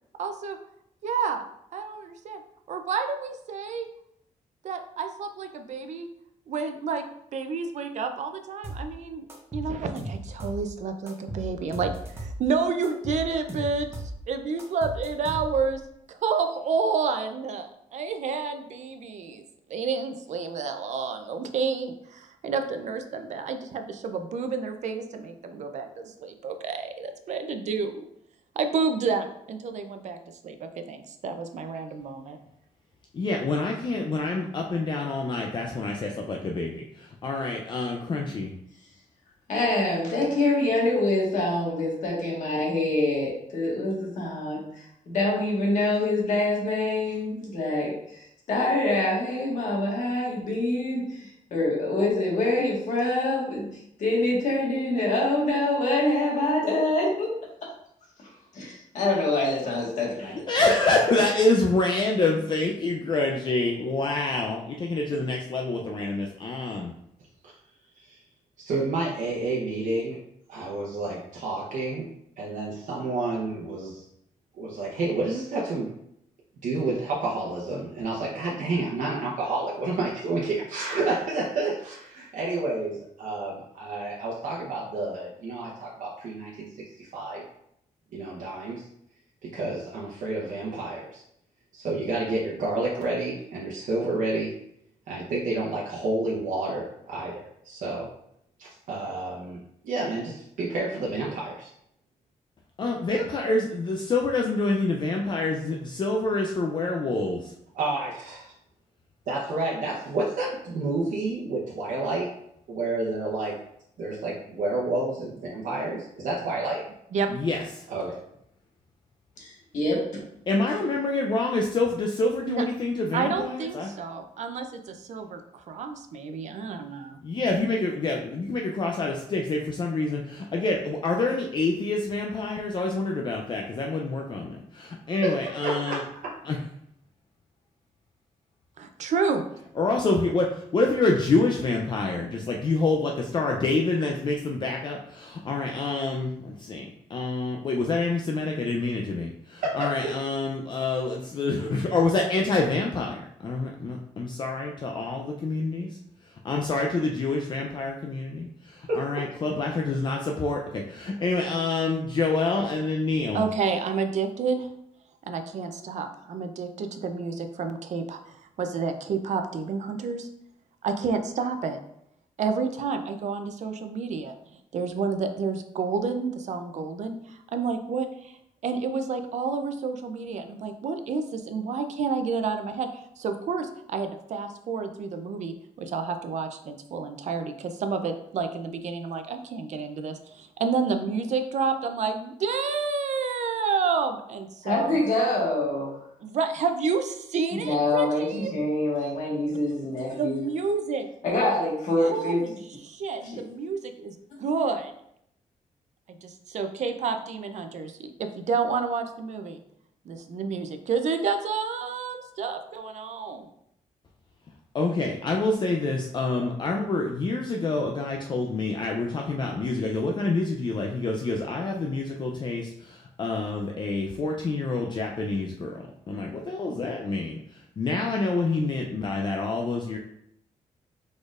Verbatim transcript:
Also, yeah, I don't understand. Or why do we say that I slept like a baby when, like, babies wake up all the time? I mean, you know, they're like, I totally slept like a baby. I'm like, no, you didn't, bitch. If you slept eight hours, come on. I had babies. They didn't sleep that long, okay? I'd have to nurse them back. I just have to shove a boob in their face to make them go back to sleep, okay? That's what I had to do. I boobed them until they went back to sleep. Okay, thanks. That was my random moment. Yeah, when I can't, when I'm up and down all night, that's when I say I slept like a baby. All right, um, Crunchy. Um, that Carrie Underwood song been stuck in my head. What's the song? Don't even know his last name. Like, started out, hey mama, how you been? Or was it, where you from? Then it turned into, oh no, what have I done? I don't know why that song is stuck in my head. That is random. Thank you, Crunchy. Wow. You're taking it to the next level with the randomness on. So in my A A meeting, I was like talking, and then someone was was like, hey, what does this have to do with alcoholism? And I was like, God dang, I'm not an alcoholic. What am I doing here? Anyways, um, I, I was talking about the, you know, I talk about pre nineteen sixty-five, you know, dimes, because I'm afraid of vampires. So you got to get your garlic ready and your silver ready. And I think they don't like holy water either. So, um, yeah, man, just be prepared for the vampires. Uh, vampires, the silver doesn't do anything to vampires. Silver is for werewolves. Oh, I, that's right. That's what's that movie with Twilight where they're like, there's like werewolves and vampires? Is that Twilight? Yep. Yes. Okay. Yep. Am I remembering it wrong? Is silver, does silver do anything to vampires? I don't think I... so. Unless it's a silver cross, maybe. I don't know. Yeah, if you make a yeah, you can make a cross out of sticks. They, for some reason, again, are there any atheist vampires? I always wondered about that because that wouldn't work on them. Anyway, uh, true. Or also, what what if you're a Jewish vampire? Just like you hold like the Star of David and that makes them back up. All right. Um, let's see. Um, wait, was that anti-Semitic? I didn't mean it to be. All right. Um, uh, let's. Uh, or was that anti-vampire? I don't know. I'm sorry to all the communities. I'm sorry to the Jewish vampire community. All right, Club Laughter does not support. Okay. Anyway, um, Joelle and then Neil. Okay, I'm addicted, and I can't stop. I'm addicted to the music from K-pop. Was it at K-pop Demon Hunters? I can't stop it. Every time I go onto social media, there's one of the there's Golden, the song Golden. I'm like, what? And it was like all over social media. And I'm like, what is this? And why can't I get it out of my head? So, of course, I had to fast forward through the movie, which I'll have to watch in its full entirety. Because some of it, like in the beginning, I'm like, I can't get into this. And then the music dropped. I'm like, damn! And so, how'd it go? Right, have you seen it? No, my teacher, like my nieces and nephews. The music. I got like four Holy shit, the music is good. I just, so K-pop Demon Hunters, if you don't want to watch the movie, listen to the music, because it got some stuff going on. Okay, I will say this. Um, I remember years ago, a guy told me, I, we were talking about music. I go, what kind of music do you like? He goes, he goes, I have the musical taste of a fourteen-year-old Japanese girl. I'm like, what the hell does that mean? Now I know what he meant by that all those years.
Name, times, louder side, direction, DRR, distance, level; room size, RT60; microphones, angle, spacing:
voice 1, 0.2-0.6 1.0-1.4 1.7-2.4 2.7-3.9 4.6-6.1 6.5-7.0 7.3-9.3 9.5-13.9 14.3-15.8 16.1-19.4 19.7-28.0 28.6-30.2 30.4-32.4 117.1-117.3 122.5-122.6 123.1-127.2 138.8-139.5 163.3-164.7 165.3-170.3 170.8-171.8 172.4-174.3 174.7-178.4 178.6-195.0 196.2-198.5 200.2-201.1 202.0-202.6 202.8-204.9 206.1-209.6 210.1-213.5, right 5 dB, 65° right, 7 dB, 0.5 m, -30 dB
sound 1, 8.6-8.9 9.3-10.7 11.1-12.4 12.8-14.2 14.6-15.8, right 1 dB, 20° right, 0.9 m, -36 dB
voice 2, 33.1-38.5 60.5-66.9 102.8-107.5 117.3-117.9 120.5-123.9 127.2-136.0 136.5-136.6 139.8-153.2 153.4-155.9 156.4-163.4 214.7-230.0, left 3 dB, 35° left, 1 dB, 0.4 m, -27 dB
voice 3, 39.5-57.3 58.2-58.3 58.5-60.4 119.4-120.2 194.6-196.0 197.5-200.4 201.2-202.4 203.2-203.4, left 2 dB, 70° left, -3 dB, 1.5 m, -25 dB
voice 4, 68.6-70.2 70.5-72.1 72.4-74.0 74.5-75.9 76.6-86.7 87.0-87.4 88.1-88.8 89.4-91.2 91.7-94.5 95.1-98.1 98.6-101.7 107.7-108.5 109.3-112.3 112.7-113.6 114.0-116.8 117.9-118.2 135.2-135.3 135.6-136.0 149.6-149.9 158.9-159.2, right 2 dB, 85° right, -4 dB, 0.8 m, -30 dB
4.9 x 4.2 x 2.4 m, 0.74 s
wide cardioid pair, 145°, 13 cm